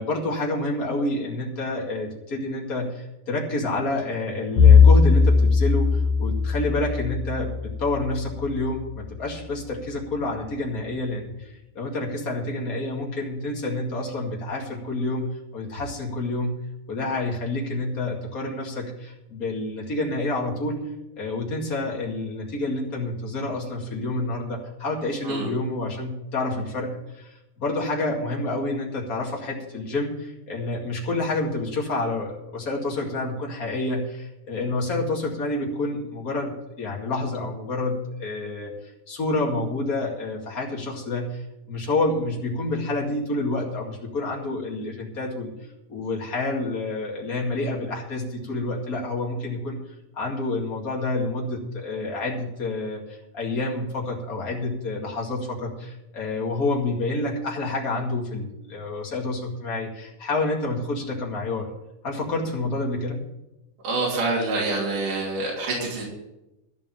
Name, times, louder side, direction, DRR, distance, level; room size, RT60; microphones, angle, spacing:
voice 1, 0.0-5.9 6.2-7.5 7.8-16.5 16.9-20.8 21.2-38.7 39.1-45.5 45.9-49.8 50.2-61.7 62.0-63.2, left 2 dB, 30° left, -2 dB, 2.1 m, -28 dB
Bowed string instrument, 4.6-8.8, left 5 dB, 75° left, 3.0 m, -18 dB
voice 2, 63.8-66.1, right 2 dB, 65° right, -4 dB, 4.3 m, -26 dB
13.5 x 5.3 x 8.9 m, 0.94 s
omnidirectional pair, 4.0 m